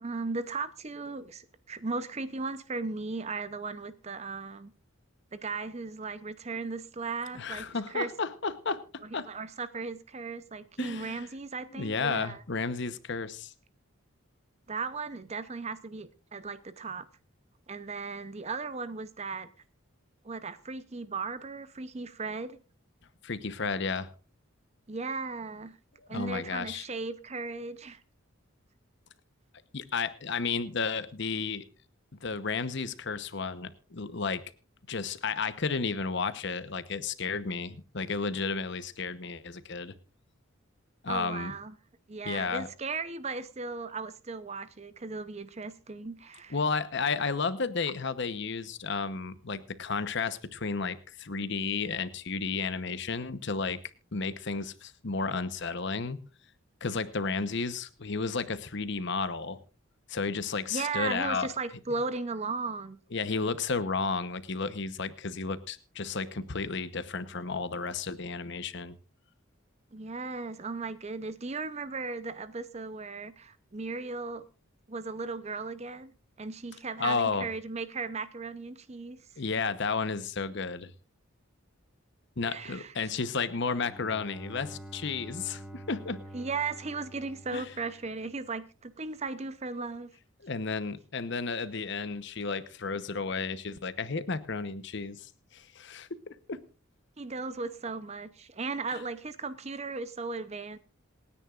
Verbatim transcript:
Um, the top two s- most creepy ones for me are the one with the um the guy who's like return the slab, like his curse, or he's like or suffer his curse, like King Ramses, I think. Yeah, Yeah, Ramses' curse. that one definitely has to be at like the top. And then the other one was that what that freaky barber, Freaky Fred. Freaky Fred, yeah. Yeah, Oh and my they're trying to gosh. shave Courage. I I mean the the the Ramses curse one, like just I, I couldn't even watch it. Like it scared me. Like it legitimately scared me as a kid. Oh Um, wow. Yeah, it's yeah. scary, but it's still I would still watch it because it'll be interesting. Well, I, I I love that they how they used um like the contrast between like three D and two D animation to like make things more unsettling. Because like the Ramses, he was like a three D model, so he just like stood Yeah, he was just out. like floating along. Yeah, he looked so wrong. Like he look, he's like because he looked just like completely different from all the rest of the animation. Yes, oh my goodness. Do you remember the episode where Muriel was a little girl again and she kept having Courage Oh, make her macaroni and cheese? yeah, that one is so good. No, and she's like more macaroni, less cheese. Yes, he was getting so frustrated. He's like, the things I do for love. And then and then at the end she like throws it away. She's like, I hate macaroni and cheese. He deals with so much. And uh, like his computer is so advanced.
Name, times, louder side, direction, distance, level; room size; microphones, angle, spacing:
voice 1, 0.0-4.7 5.3-8.1 9.0-12.4 14.7-17.1 17.7-19.5 20.2-22.6 24.9-25.8 26.1-28.0 41.1-41.8 42.1-46.6 60.7-63.0 69.9-74.4 74.9-79.2 82.5-82.9 86.3-90.1 97.2-100.8, right 4 dB, 30° right, 0.7 m, -36 dB
voice 2, 7.4-9.3 10.8-11.3 11.7-13.5 23.2-24.1 26.1-26.9 29.7-31.6 32.2-34.4 34.9-39.9 41.0-41.5 42.2-42.7 46.5-53.8 54.1-56.2 56.8-59.6 60.1-61.5 63.1-69.0 77.0-77.5 79.4-80.9 82.4-86.2 87.5-87.7 90.4-96.6 98.9-99.0, left 4 dB, 55° left, 1.0 m, -32 dB
Bowed string instrument, 83.6-88.6, right 1 dB, ahead, 1.2 m, -47 dB
27.0 x 10.0 x 2.5 m
head